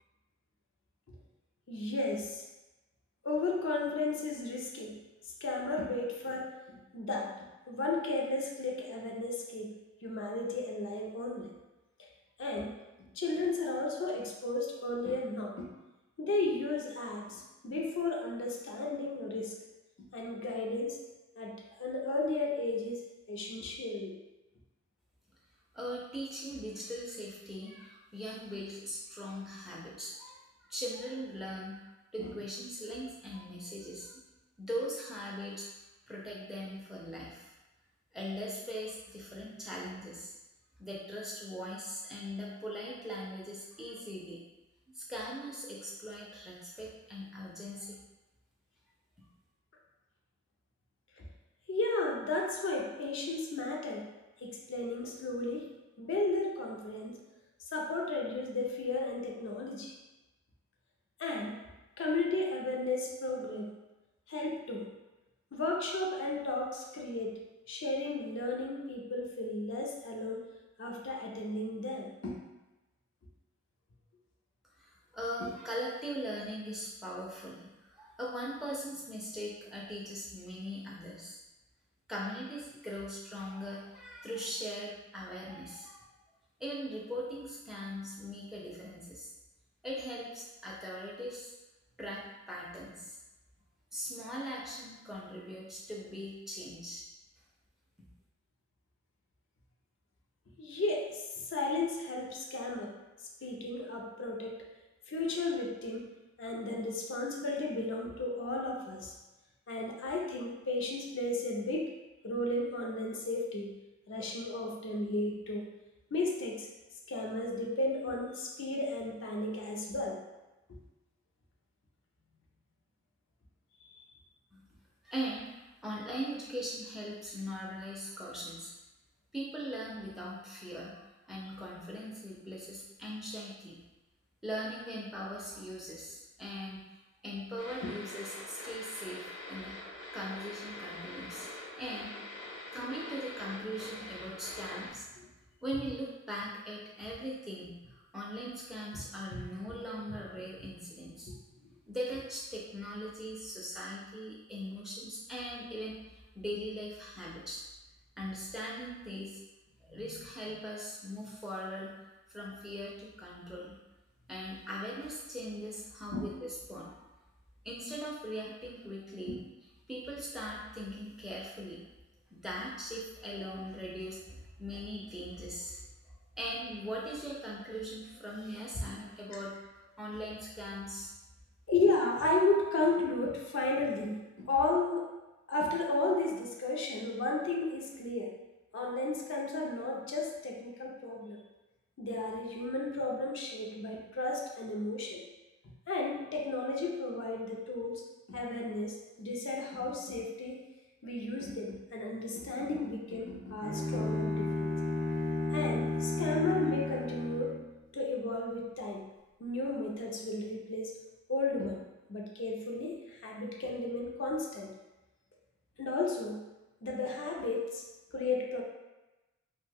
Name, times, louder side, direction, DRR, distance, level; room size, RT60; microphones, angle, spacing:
voice 1, 1.7-2.4 3.2-4.9 5.4-6.5 6.9-7.3 7.7-9.7 10.0-11.5 12.4-12.7 13.0-15.7 16.2-19.5 20.1-21.0 21.4-23.0 23.3-24.1 32.2-32.3 51.2-51.3 51.7-54.1 54.4-55.7 56.0-57.2 57.7-59.9 61.2-61.6 62.0-63.7 64.3-64.9 65.5-67.4 67.7-70.5 70.8-72.4 75.4-75.5 100.6-102.9 103.4-104.6 105.1-106.1 106.4-109.1 109.7-111.9 112.2-113.7 114.1-115.7 116.1-116.7 117.1-120.2 120.7-120.8 137.8-137.9 151.3-151.4 159.9-160.0 166.1-166.2 169.3-169.4 181.7-185.0 185.5-188.3 188.7-191.4 192.0-195.2 195.9-200.6 201.0-204.7 205.5-207.6 207.9-209.0 209.4-210.9 211.3-211.8 212.1-214.7 215.8-216.4 216.8-217.8 218.1-218.6, left 2 dB, 65° left, -1 dB, 0.4 m, -34 dB
voice 2, 25.7-31.8 32.1-34.3 34.6-35.7 36.1-37.5 38.1-40.3 40.8-44.4 44.9-48.0 74.8-81.4 82.1-86.0 86.6-89.3 89.8-91.5 92.0-93.2 93.9-97.0 124.5-124.6 125.0-128.7 129.3-133.7 134.4-136.8 137.2-139.8 140.1-141.5 141.7-142.2 142.7-145.0 145.6-147.7 148.1-151.3 151.9-157.6 158.2-159.4 159.8-161.9 162.3-163.8 164.3-167.0 167.6-169.4 169.9-171.8 172.3-175.8 176.4-181.1, equal, ahead, -5 dB, 0.4 m, -40 dB
sound 1, 137.6-144.9, left 2 dB, 85° left, 0.8 m, -45 dB
Bowed string instrument, 203.6-207.7, left 2 dB, 70° right, 0.5 m, -33 dB
2.4 x 2.1 x 3.3 m, 1.0 s
head